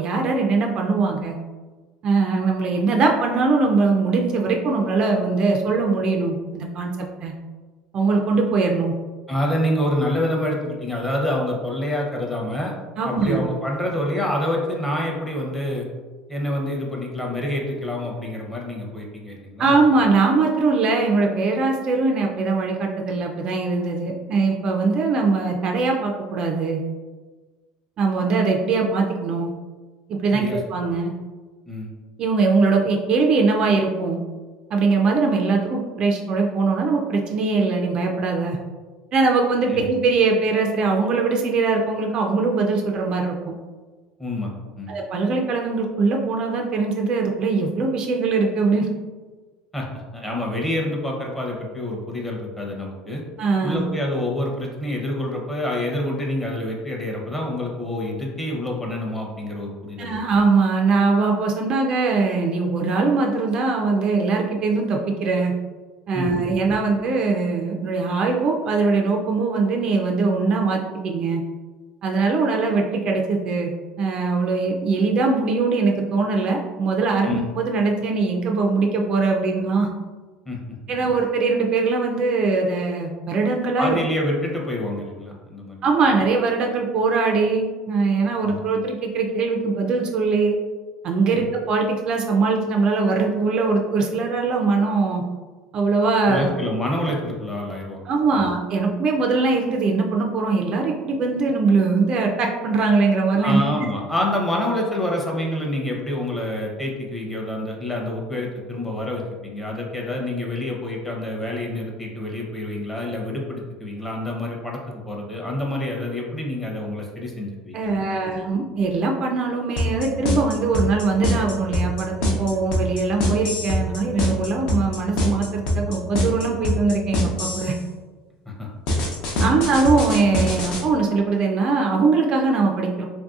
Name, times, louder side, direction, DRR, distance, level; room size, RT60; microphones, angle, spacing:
voice 1, 0.0-1.4 2.0-7.3 7.9-8.9 13.0-13.4 19.6-26.8 28.0-29.5 30.1-31.1 32.2-34.2 34.7-38.6 39.1-43.5 44.9-48.9 53.4-53.8 60.0-65.5 66.1-71.4 72.0-73.7 74.0-79.9 80.9-84.0 85.8-90.6 91.0-95.2 95.7-96.5 98.1-103.6 117.7-127.8 129.4-133.0, right 4 dB, 40° right, 1 dB, 0.3 m, -21 dB
voice 2, 9.3-12.7 13.0-15.9 16.3-19.7 30.3-30.6 31.7-31.9 39.7-39.9 44.2-44.9 49.7-49.9 50.1-53.2 53.6-60.2 66.1-66.4 77.2-77.5 80.5-80.6 83.8-85.8 88.4-88.6 91.3-91.5 96.3-98.0 98.3-98.5 103.4-118.3 128.4-129.1 129.4-129.6, left 1 dB, 10° left, -2 dB, 0.6 m, -27 dB
Mersey Beat, 119.8-127.8 128.9-130.8, left 1 dB, 60° left, 0.7 m, -23 dB
3.2 x 2.6 x 2.3 m, 1.3 s
supercardioid pair, 125°, 2 cm